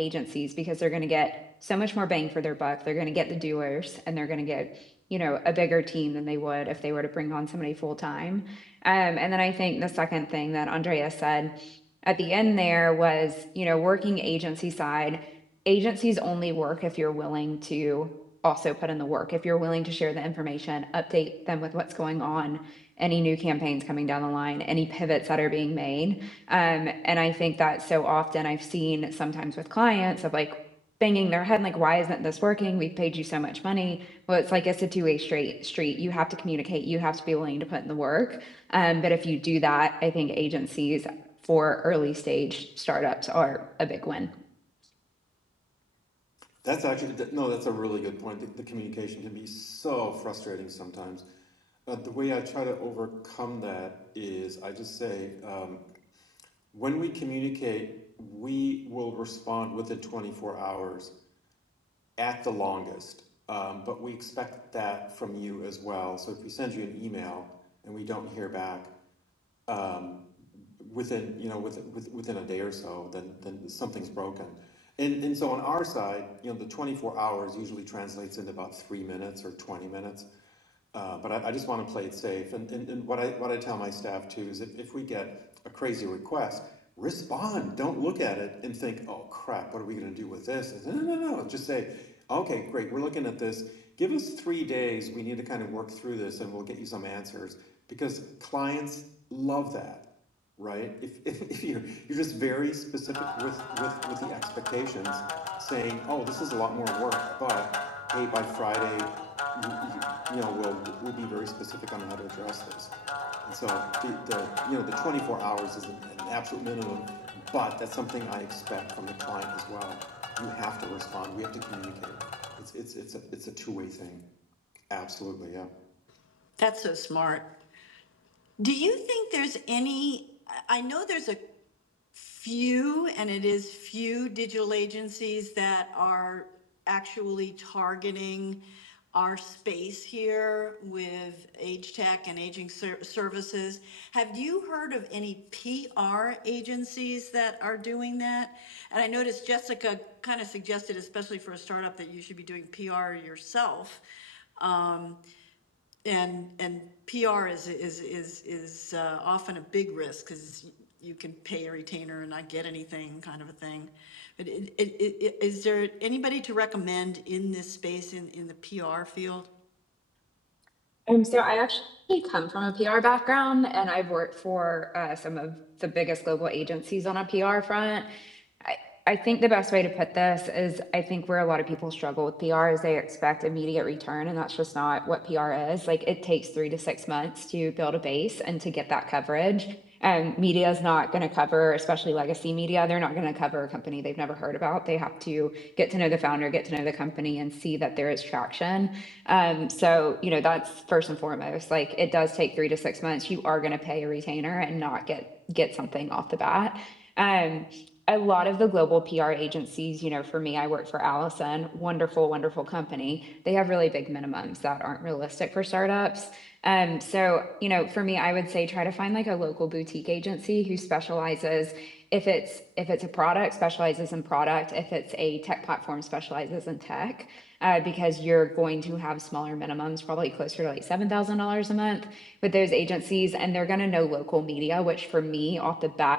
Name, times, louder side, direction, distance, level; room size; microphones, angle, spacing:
voice 1, 0.0-4.9 5.1-11.8 12.1-15.3 15.7-18.1 18.4-30.5 31.0-41.1 41.5-44.3 171.1-171.8 172.1-175.5 175.8-178.8 179.1-189.7 190.0-205.2 205.5-236.1, equal, ahead, 1.2 m, -27 dB
voice 2, 46.6-51.2 51.9-55.8 56.7-57.9 58.2-61.1 62.2-63.1 63.5-67.5 67.8-68.8 69.7-70.2 70.5-80.2 80.9-85.3 85.6-86.6 87.0-97.5 97.9-99.0 99.3-100.0 100.6-105.2 105.6-107.7 108.1-109.1 109.5-112.9 113.5-120.0 120.4-122.2 122.6-124.2 124.9-125.7, left 1 dB, 20° left, 3.4 m, -34 dB
sound 1, 103.1-122.6, left 3 dB, 40° left, 3.8 m, -37 dB
voice 3, 126.6-127.4 127.7-128.0 128.6-131.5 132.2-136.5 136.9-155.4 156.0-160.7 161.0-169.5, left 4 dB, 80° left, 1.0 m, -31 dB
29.0 x 21.5 x 7.6 m
head